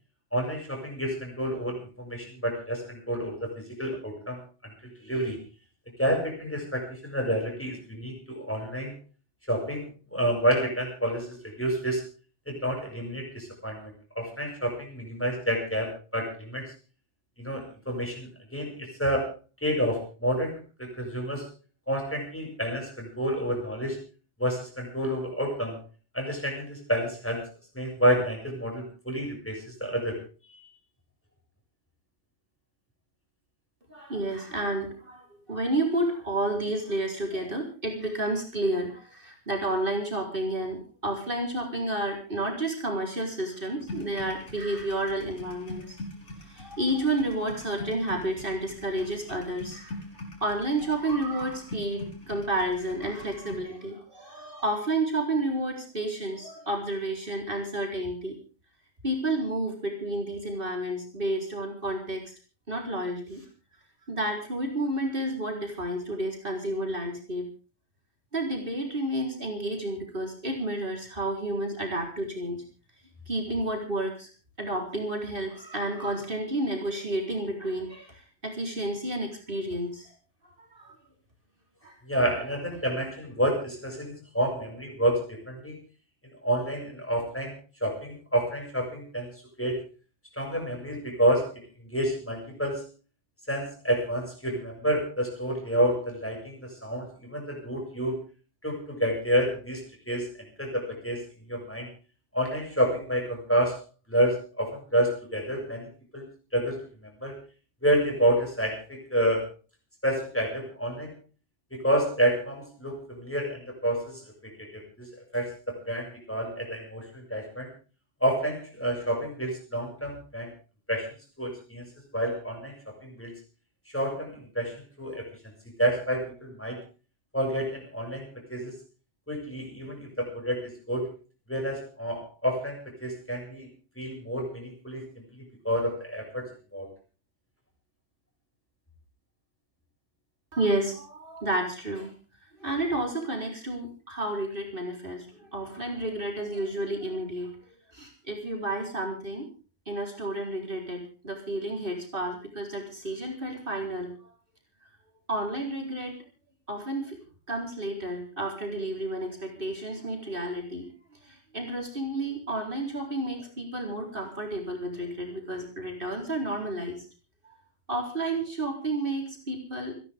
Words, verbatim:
Online shopping gives control over information but less control over the physical outcome until delivery. The gap between the expectation and reality is unique to online shopping. Uh, while return policies reduce risk, they don't eliminate disappointment. Offline shopping minimizes that gap but limits, you know, information. Again, it's a trade-off. Modern c- consumers constantly balance control over knowledge versus control over outcome. Understanding this balance helps explain why neither model fully replaces the other. Yes, and when you put all these layers together, it becomes clear that online shopping and offline shopping are not just commercial systems, they are behavioral environments. Each one rewards certain habits and discourages others. Online shopping rewards speed, comparison, and flexibility. Offline shopping rewards patience, observation, and certainty. People move between these environments based on context, not loyalty. That fluid movement is what defines today's consumer landscape. The debate remains engaging because it mirrors how humans adapt to change, keeping what works, adopting what helps, and constantly negotiating between efficiency and experience. Yeah, another dimension worth discussing is how memory works differently in online and offline shopping. Offline shopping tends to create stronger memories because it engages multiple senses at once. You remember the store layout, the lighting, the sounds, even the route you took to get there. These details enter the purchase in your mind. Online shopping, by contrast, blurs often blurs together. Many people struggle to remember where they bought a scientific uh, specific item online because platforms look familiar and the process is repetitive. This affects the brand recall and the emotional attachment. Offline uh, shopping builds long-term brand impressions through experiences, while online shopping builds short-term impression through efficiency. That's why people might forget an online purchases quickly, even if the product is good, whereas o- offline purchase can be feel more meaningfully simply because of the efforts involved. Yes, that's true. And it also connects to how regret manifests. Offline regret is usually immediate. If you buy something in a store and regret it, the feeling hits fast because the decision felt final. Online regret often f- comes later after delivery when expectations meet reality. Interestingly, online shopping makes people more comfortable with regret because returns are normalized. Offline shopping makes people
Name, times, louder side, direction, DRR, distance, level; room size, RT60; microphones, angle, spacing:
voice 1, 0.3-5.4 6.0-8.9 9.5-9.8 10.1-12.0 12.5-16.7 17.4-19.3 19.6-21.5 21.9-24.0 24.4-25.8 26.1-27.4 27.7-30.2 30.5-30.6 82.1-85.8 86.4-87.5 87.8-89.3 89.6-89.8 90.3-92.8 93.5-98.2 98.6-101.2 101.5-101.9 102.3-103.8 104.1-106.3 106.5-107.3 107.8-109.4 110.0-111.1 111.7-115.1 115.3-117.7 118.2-120.5 120.9-121.1 121.4-121.8 122.1-122.7 123.0-123.3 123.9-125.3 125.8-126.8 127.3-128.8 129.3-131.1 131.5-133.7 134.0-135.1 135.6-136.5 136.7-136.9, right 1 dB, 10° left, 2 dB, 7.1 m, -29 dB
voice 2, 33.9-35.2 35.5-46.0 46.4-50.0 50.4-58.4 59.0-62.3 62.7-63.4 64.1-67.4 68.3-72.6 73.3-74.3 74.6-80.1 80.7-80.9 81.8-81.9 140.5-142.1 142.6-147.5 147.9-149.5 149.9-154.3 155.3-156.1 156.7-157.2 157.5-160.9 161.2-167.0 167.4-167.5 167.9-169.9, right 1 dB, 50° right, 1 dB, 4.4 m, -31 dB
sound 1, 43.9-53.6, left 2 dB, 85° left, 5.4 m, -42 dB
29.5 x 11.0 x 3.6 m, 0.36 s
omnidirectional pair, 1.2 m